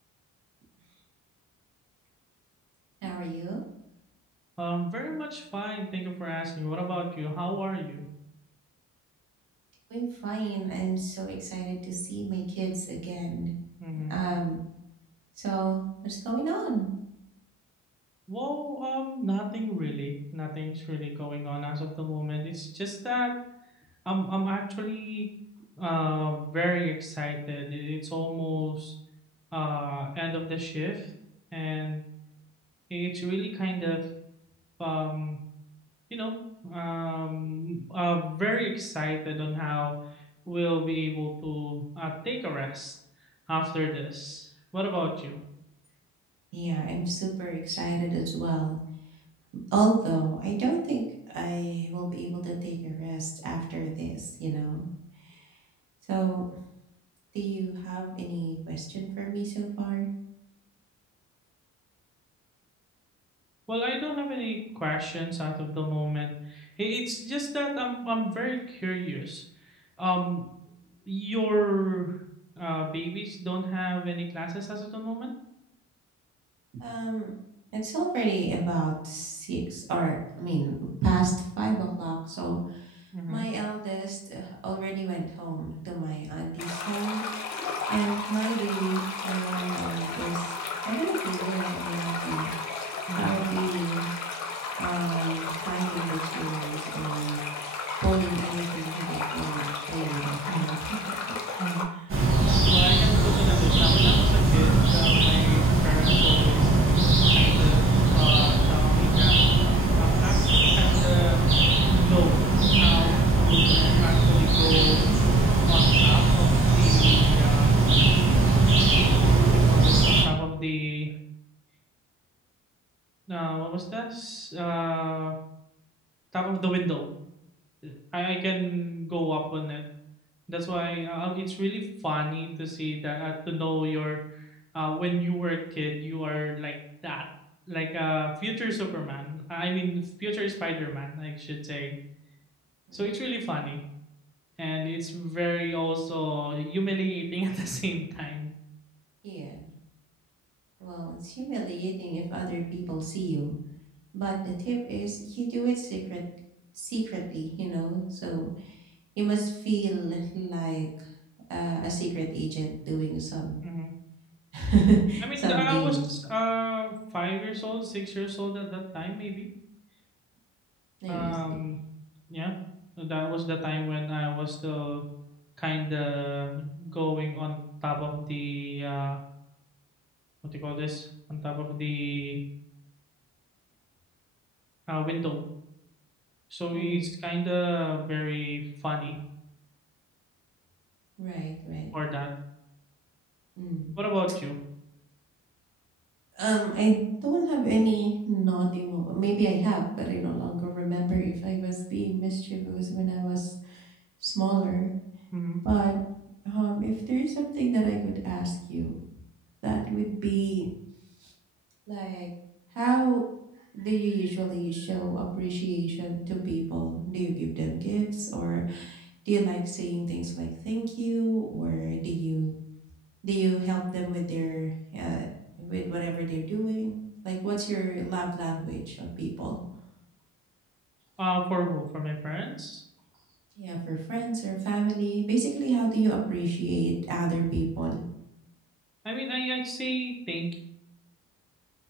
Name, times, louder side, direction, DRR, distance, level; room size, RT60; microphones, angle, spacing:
voice 1, 3.0-3.6 9.9-13.5 13.9-14.6 15.4-16.9 46.5-48.8 49.7-51.0 51.3-54.9 55.3-55.4 56.1-56.4 57.3-60.1 76.7-77.3 77.7-87.2 87.9-90.6 90.8-92.5 93.2-94.1 94.8-97.4 98.0-101.4 142.9-143.1 149.2-149.7 150.8-153.5 154.1-156.2 156.8-158.7 159.2-161.1 161.5-163.6 164.5-166.1 171.0-171.3 186.8-187.1 191.2-191.9 193.6-194.0 196.3-203.9 204.2-204.9 205.6-206.0 206.4-208.9 209.6-210.7 211.2-211.3 211.9-212.3 212.8-213.2 213.7-222.5 223.2-225.2 225.6-229.6 233.6-238.0, right 4 dB, 90° right, -2 dB, 0.9 m, -29 dB
voice 2, 4.6-8.1 13.8-14.2 18.3-23.3 24.1-25.3 25.8-28.9 29.5-31.1 31.5-32.1 32.9-34.1 34.8-35.4 36.1-36.3 36.6-42.9 43.5-45.4 63.7-69.4 70.0-70.4 71.1-72.2 72.6-75.3 83.1-83.5 93.1-93.4 101.6-101.9 102.7-106.7 107.3-107.9 108.1-109.4 110.0-111.6 111.9-112.4 112.8-115.1 115.7-117.8 119.4-121.1 123.3-125.4 126.3-127.1 127.8-129.9 130.5-137.2 137.7-142.0 142.9-143.8 144.6-148.5 163.6-163.9 165.2-169.5 171.1-171.8 172.3-172.5 173.0-175.0 175.6-179.2 180.4-182.4 184.9-185.4 186.5-189.2 191.9-192.3 194.0-194.6 205.3-205.6 231.2-232.8 239.0-240.5, equal, ahead, -1 dB, 0.5 m, -31 dB
sound 1, 86.6-101.8, left 4 dB, 65° left, 0.6 m, -34 dB
sound 2, 102.1-120.3, right 3 dB, 45° right, 0.9 m, -20 dB
2.7 x 2.4 x 2.5 m, 0.80 s
cardioid pair, 90°, 30 cm